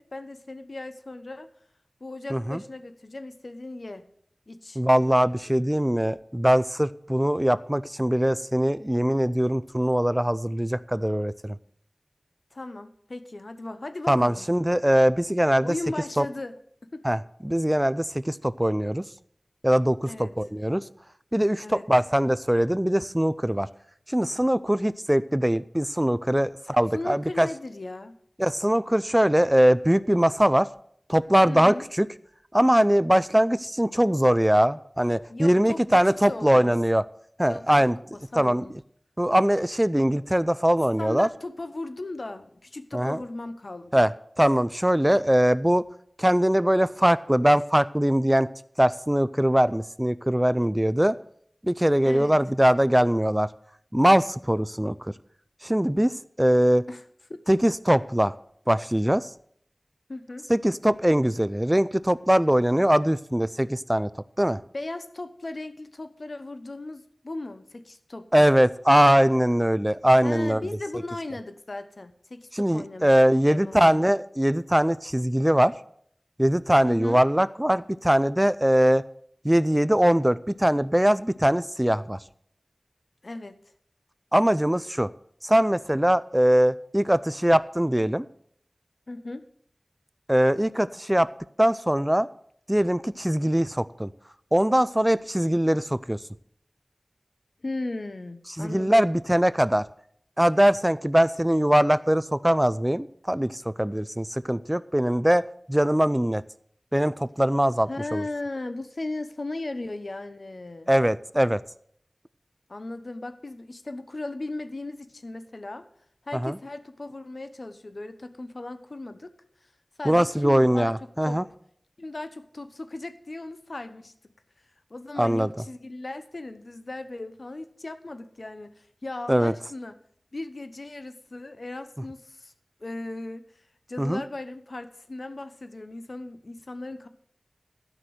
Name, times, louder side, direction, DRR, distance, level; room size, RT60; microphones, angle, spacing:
voice 1, 0.0-1.5 2.0-4.0 4.5-4.8 12.5-14.5 15.6-16.5 16.8-17.0 20.1-20.3 21.6-21.9 26.9-28.2 31.5-31.9 35.3-36.7 37.5-38.7 41.0-44.1 52.0-52.4 56.9-57.0 60.1-60.5 64.7-68.6 70.2-73.2 73.4-74.1 76.8-77.2 83.2-83.6 89.1-89.4 97.6-99.1 107.9-110.9 112.7-115.8 116.2-119.3 119.6-119.7 120.0-120.9 121.2-121.4 122.0-124.1 124.9-129.9 130.3-132.5 132.8-137.1, left 2 dB, 70° left, 10 dB, 0.9 m, -37 dB
voice 2, 2.3-2.6 4.8-11.6 14.1-15.7 16.2-16.3 17.0-17.2 17.4-19.1 19.6-20.8 21.3-23.7 24.1-27.5 28.4-30.7 31.1-32.1 32.5-37.0 37.4-38.0 38.4-38.7 39.2-41.3 42.9-43.2 43.9-44.1 44.4-45.8 46.2-48.5 48.8-51.2 51.6-53.5 53.9-55.1 55.6-56.8 57.5-58.3 58.7-59.3 60.5-64.1 64.4-64.6 68.3-70.6 72.5-75.7 76.4-79.0 79.4-82.2 84.3-85.1 85.4-88.3 90.3-91.3 91.6-92.3 92.7-94.1 94.5-96.2 98.6-99.9 100.4-105.4 105.7-106.4 106.9-108.2 110.9-111.6 116.3-116.6 120.1-121.4 125.2-125.5 129.3-129.5 134.0-134.2, equal, 15° right, 16 dB, 0.4 m, -22 dB
12.5 x 6.0 x 7.8 m, 0.65 s
wide cardioid pair, 50°, 0 cm